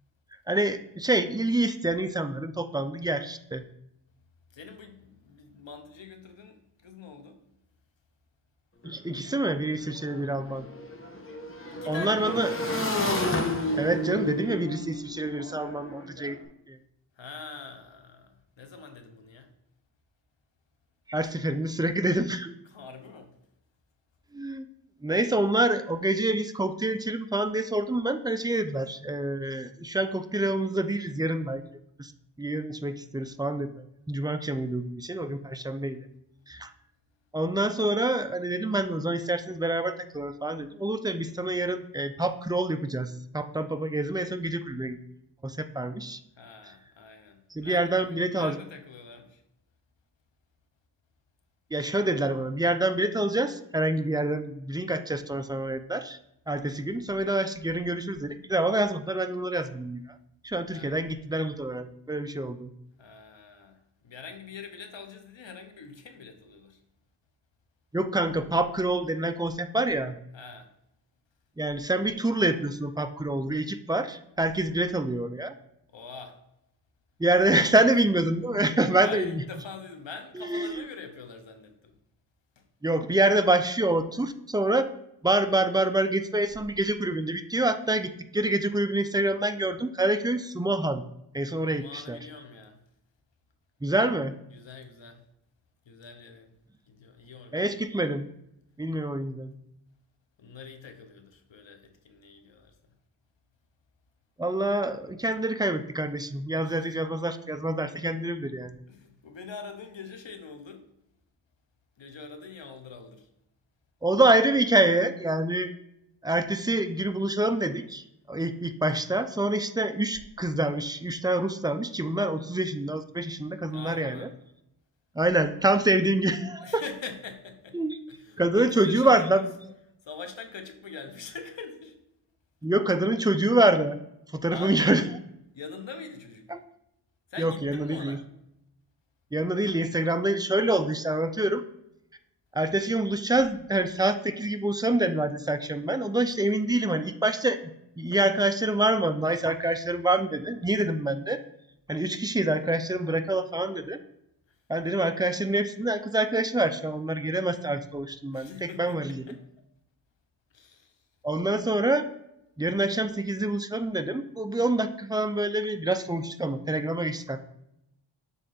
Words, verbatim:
Hani şey ilgi isteyen insanların toplandığı yer işte. Senin bu mantıcıya götürdüğün kız ne oldu? İk- İkisi mi? Biri İsviçre, biri Alman. İki tane Onlar mi? bana evet canım dedim ya birisi İsviçre, birisi Alman mantıcıya gittik diye. Ha. Ne zaman dedim bunu ya? Her seferinde sürekli dedim. Harbi mi? Neyse onlar o gece biz kokteyl içelim falan diye sordum ben. Hani şey dediler. eee, şu an kokteyl havamızda değiliz. Yarın belki. Biz yarın içmek isteriz falan dediler. Cuma akşamıydı o gün için. O gün Perşembeydi. Ondan sonra hani dedim ben de o zaman isterseniz beraber takılalım falan dedim. Olur tabii biz sana yarın e, pub crawl yapacağız. Pub'dan pub'a gezme en son gece kulübüne gittik. Konsept vermiş. Ha, aynen. İşte bir Nerede yerden bilet al. nerede takılıyorlarmış? Ya şöyle dediler bana. Bir yerden bilet alacağız. Herhangi bir yerden link açacağız sonra sana dediler. Ertesi gün. Sonra da işte yarın görüşürüz dedik. Bir daha bana yazmadılar. Ben de onlara yazmadım bir daha. Şu an Ha, Türkiye'den gittiler muhtemelen. Böyle bir şey oldu. ha. Bir herhangi bir yere bilet alacağız dedi. Herhangi bir ülkeye mi bilet alıyorlar? Yok kanka pub crawl denilen konsept var ya. Ha. Yani sen bir turla yapıyorsun o pub crawl. Bir ekip var. Herkes bilet alıyor oraya. Oha. Bir yerde sen de bilmiyordun değil mi? Ben de Ben ilk bilmiyordum. defa duydum. Ben kafalarına göre yapıyorlar zannettim. Yok bir yerde başlıyor o tur. Sonra bar bar bar bar gitme en son bir gece kulübünde bitiyor. Hatta gittikleri gece kulübünü Instagram'dan gördüm. Karaköy Sumahan. En son oraya Sumahan'ı gitmişler. biliyorum ya. Güzel mi? Güzel güzel. Güzel yere gidiyor. İyi Ben hiç organize. gitmedim. Bilmiyorum o yüzden. Bunlar iyi takılıyordur. Böyle etkinliğe gidiyorlarsa. Valla kendileri kaybetti kardeşim. Yaz yazı yazmazlar, yazmazlarsa kendileri bilir yani. Bu beni aradığın gece şey ne oldu? Gece aradın ya aldır aldır. O da ayrı bir hikaye. Yani ertesi günü buluşalım dedik. İlk, ilk başta. Sonra işte üç kızlarmış, üç tane Ruslarmış ki bunlar otuz yaşında, otuz beş yaşında kadınlar Harbi mi? yani. Aynen. Tam sevdiğim gibi. Kadının çocuğu otuz yaşında vardı lan. savaştan kaçıp mı gelmişler kardeş? Yok kadının çocuğu vardı. Fotoğrafını Harbi gördüm. mi? Yanında mıydı çocuk? Sen Yok gittin yanında mi değil. ona? Yanında değil. Instagram'daydı. Şöyle oldu işte anlatıyorum. Ertesi gün buluşacağız. Yani saat sekiz gibi buluşalım dedim ertesi akşam ben. O da işte emin değilim. Hani ilk başta iyi arkadaşlarım var mı? Nice arkadaşlarım var mı dedi. Niye dedim ben de. Hani üç kişiyiz arkadaşlarım bırakalım falan dedi. Ben dedim arkadaşlarımın hepsinde kız arkadaşı var şu an. Onlar gelemezse artık oluştum ben de. Tek ben varım dedim. Ondan sonra yarın akşam sekizde buluşalım dedim. Bu bir on dakika falan böyle bir biraz konuştuk ama Telegram'a geçtik hatta.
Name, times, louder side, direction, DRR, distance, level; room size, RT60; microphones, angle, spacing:
voice 1, 0.5-3.6 8.8-10.7 11.9-12.5 13.7-16.4 16.7-16.8 21.1-22.5 24.3-24.7 25.0-31.6 32.0-32.1 32.4-36.0 36.5-36.7 37.3-45.0 45.4-46.2 47.5-48.6 51.7-56.2 56.5-60.2 60.4-62.7 67.9-70.2 71.6-75.5 77.2-79.4 80.4-80.8 82.8-84.9 85.2-91.0 91.3-92.2 93.8-94.3 97.5-98.3 98.8-99.5 104.4-108.8 114.0-115.7 116.2-124.3 125.2-126.8 127.7-129.5 132.6-134.0 134.3-135.0 136.5-136.6 137.4-138.2 139.3-141.6 142.5-147.6 148.0-151.4 151.9-154.0 154.7-159.3 161.2-162.0 162.6-167.5, right 1 dB, 10° right, 10 dB, 0.4 m, -26 dB
voice 2, 4.5-7.4 11.7-12.5 17.2-19.5 22.7-23.3 46.4-49.4 60.6-61.0 63.0-66.8 70.3-70.7 75.9-76.4 78.9-82.0 82.6-82.7 91.7-92.8 94.5-95.3 95.9-96.5 96.9-97.7 100.4-102.8 106.6-106.8 108.9-110.9 112.0-113.3 123.7-124.4 126.6-127.8 128.1-129.5 130.0-132.0 134.5-135.1 135.5-136.5 137.3-138.3 154.5-154.6 158.3-159.4 160.5-161.0, left 5 dB, 85° left, 5 dB, 1.0 m, -43 dB
Motorcycle / Engine, 8.8-8.9 9.2-16.3, left 1 dB, 30° left, 1.2 m, -31 dB
6.8 x 3.7 x 3.9 m, 0.81 s
wide cardioid pair, 70°, 43 cm